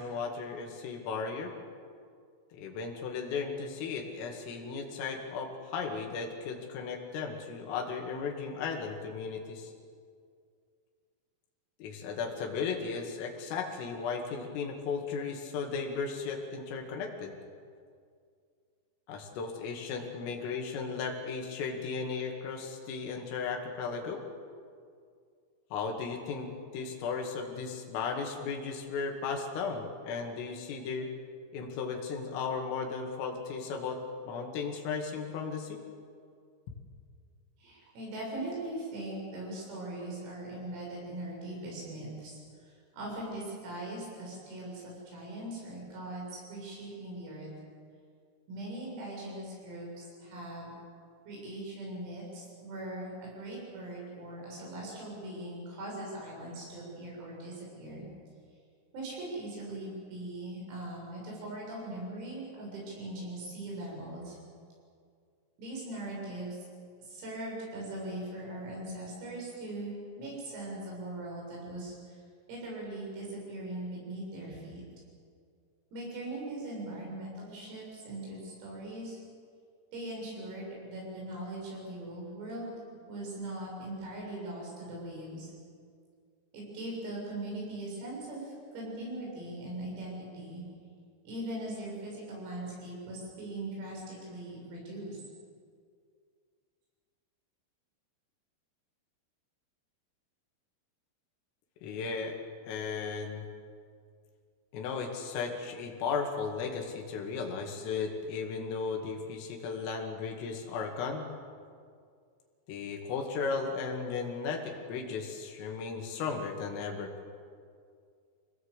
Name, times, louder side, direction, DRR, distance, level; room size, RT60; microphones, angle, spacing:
voice 1, 0.0-1.6 2.5-9.7 11.8-17.4 19.1-24.2 25.7-31.1 31.5-35.8 101.8-102.4 102.6-103.4 104.7-111.3 112.7-117.1, left 5 dB, 75° left, 2 dB, 4.8 m, -35 dB
voice 2, 37.6-47.5 48.5-50.7 51.3-58.1 58.9-64.4 65.6-66.7 67.0-72.2 72.5-74.8 75.9-79.2 79.9-82.7 83.1-85.5 86.5-90.6 91.2-95.2, right 1 dB, 80° right, -3 dB, 9.8 m, -40 dB
25.5 x 19.0 x 8.2 m, 2.2 s
omnidirectional pair, 6.0 m